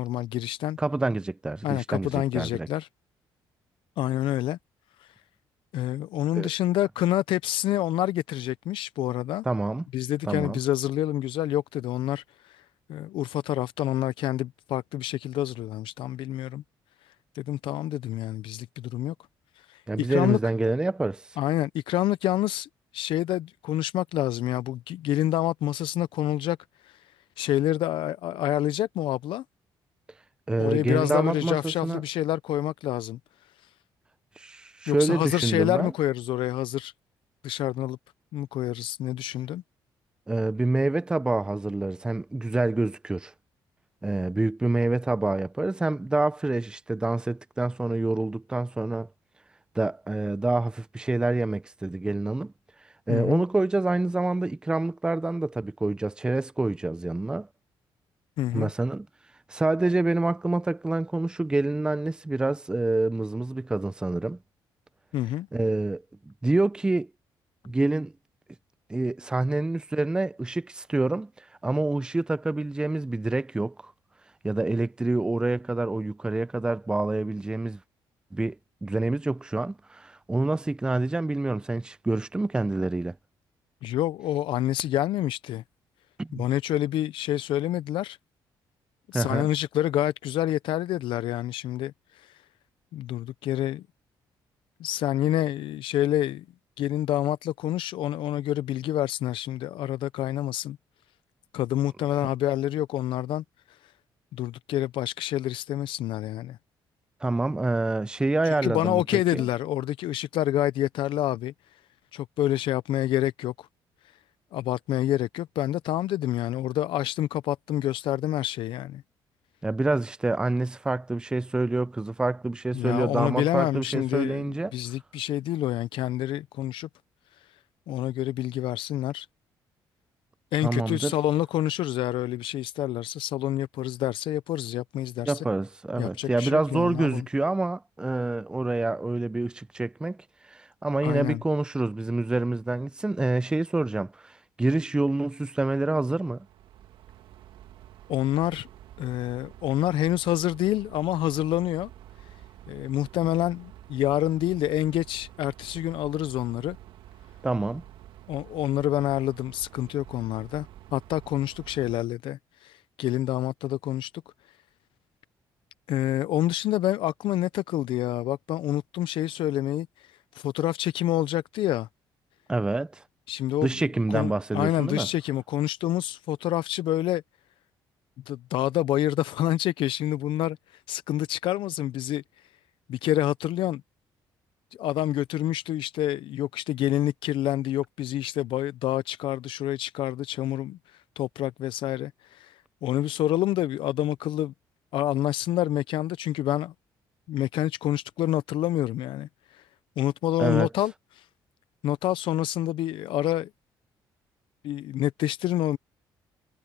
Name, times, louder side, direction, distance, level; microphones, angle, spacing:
voice 1, 0.0-0.8 1.6-2.9 4.0-4.6 5.0-5.1 5.7-9.4 9.9-12.6 12.9-16.6 17.3-19.1 19.6-20.4 21.4-22.7 22.9-26.6 26.8-27.0 27.4-29.4 30.6-33.2 34.9-36.9 37.4-38.0 38.3-39.6 53.1-53.4 58.4-58.7 65.1-65.5 83.8-85.6 86.3-88.2 89.1-92.3 92.9-93.8 94.8-96.4 96.8-100.8 101.5-103.4 104.3-106.6 108.4-111.5 112.1-113.7 114.5-119.0 122.7-126.9 127.9-129.3 130.5-135.5 136.0-137.2 141.0-141.4 148.1-148.7 149.0-151.9 152.7-156.8 158.3-160.7 160.9-164.1 165.9-169.9 170.3-171.9 173.3-173.7 174.1-177.2 178.3-180.6 180.9-182.2 182.9-183.8 184.8-190.8 191.2-194.5 194.9-196.7 197.3-199.6 200.0-201.2 201.8-203.5 204.6-205.8, left 13 dB, 75° left, 0.5 m, -27 dB
voice 2, 0.8-2.7 6.3-6.5 9.4-9.9 10.2-10.6 19.9-21.2 30.5-32.0 34.4-35.9 40.3-43.3 44.0-49.1 49.8-52.5 53.1-57.5 58.5-59.1 59.5-64.4 65.5-67.1 67.6-68.1 68.9-73.9 74.4-77.8 78.3-78.6 78.8-83.2 86.2-86.4 89.1-89.5 107.2-109.5 119.6-124.7 130.6-131.2 135.3-140.2 140.5-146.5 157.4-157.8 172.5-173.0 173.6-175.1 200.4-200.7, right 2 dB, 10° right, 0.5 m, -27 dB
sound 1, 146.0-162.0, right 12 dB, 75° right, 1.9 m, -49 dB
cardioid pair, 130°, 9 cm